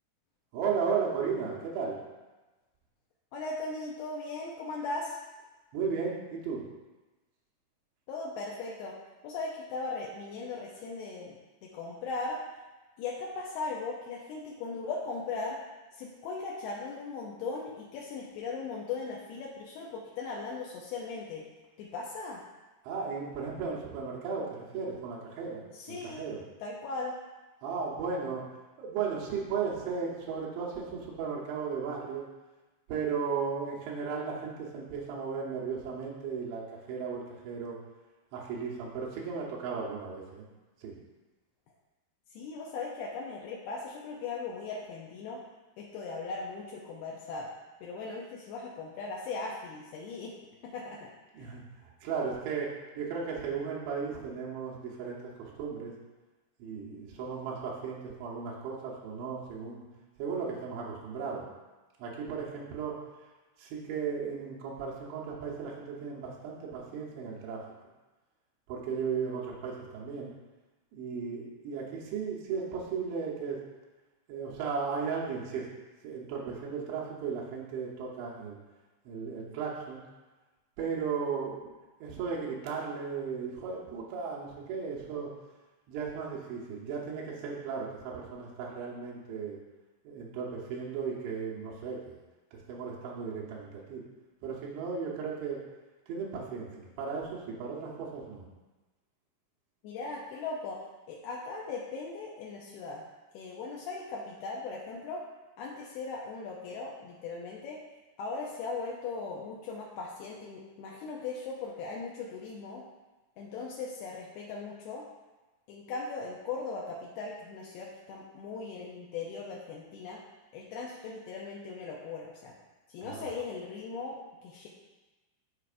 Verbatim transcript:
Hola, hola Corina, ¿qué tal? Hola Tony, ¿todo bien? ¿Cómo andás? Muy bien, ¿y tú? Todo perfecto. Vos sabés que estaba re- viniendo recién de, de comprar y acá pasa algo que la gente cuando va a comprar se cuelga charlando un montón y te hacen esperar un montón en la fila, pero solo porque están hablando socialmente. ¿Te pasa? Ah, en- por ejemplo, en el supermercado te refieres, con la cajera, el cajero. Sí, tal cual. Ah, bueno, bueno, sí puede ser, sobre todo si es un supermercado de barrio, pero en general la gente se empieza a mover nerviosamente y la cajera o el cajero agilizan, pero sí que me ha tocado alguna vez, ¿eh? Sí. Sí, vos sabés que acá me repasa, yo creo que es algo muy argentino, esto de hablar mucho y conversar. Pero bueno, viste, si vas a comprar, hacé ágil, seguí. Claro, es que yo creo que según el país tenemos diferentes costumbres y somos más pacientes con algunas cosas o no, según, según lo que estemos acostumbrados. Aquí, por ejemplo, sí que en comparación con otros países la gente tiene bastante paciencia en el tráfico, porque yo he vivido en otros países también. Y, y aquí sí, sí es posible que, eh, o sea, hay alguien sí, sí, entorpeciendo el tráfico y la gente toca el, el, el claxon, pero eso de gritarle, hijo de puta, no sé qué, eso ya es más difícil. Ya tiene que ser claro que esa persona está realmente entorpeciendo y que, no sé, te esté molestando directamente a ti. Pero si no, yo creo que tienen paciencia. Para eso sí, para otras cosas no. Mirá, qué loco. Eh, acá depende en la ciudad. Eh, Buenos Aires capital, por ejemplo, antes era un loquero, literalmente. Ahora se ha vuelto mucho más paciente. Imagino que eso porque hay mucho turismo, entonces se respeta mucho. En cambio, en Córdoba capital, que es una ciudad que está muy en el interior de Argentina, el tránsito es literalmente una locura. O sea, si no Ah, seguís el ritmo que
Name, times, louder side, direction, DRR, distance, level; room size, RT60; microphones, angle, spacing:
voice 1, 0.5-2.0 5.7-6.6 22.8-26.4 27.6-28.5 28.8-32.3 32.9-37.8 38.3-40.5 40.8-41.0 51.3-55.9 56.6-59.8 60.2-61.5 62.0-63.0 63.6-67.6 68.7-70.3 70.9-73.6 74.3-75.7 76.0-78.6 79.1-80.0 80.8-81.6 82.0-85.3 85.9-89.6 90.0-92.1 92.5-94.0 94.4-95.6 96.1-98.5 123.0-123.3, right 5 dB, 90° right, -3 dB, 3.3 m, -35 dB
voice 2, 3.3-5.2 8.1-8.9 9.2-12.4 13.0-15.6 15.9-21.4 21.8-22.4 25.7-26.3 26.6-27.2 42.3-45.4 45.8-47.5 47.8-50.4 50.6-51.1 51.4-51.5 99.8-100.8 101.1-103.0 103.3-105.2 105.6-107.8 108.2-112.9 113.4-115.0 115.7-120.2 120.5-122.5 122.9-124.7, left 4 dB, 80° left, -3 dB, 2.4 m, -38 dB
12.0 x 4.4 x 2.5 m, 1.2 s
omnidirectional pair, 5.0 m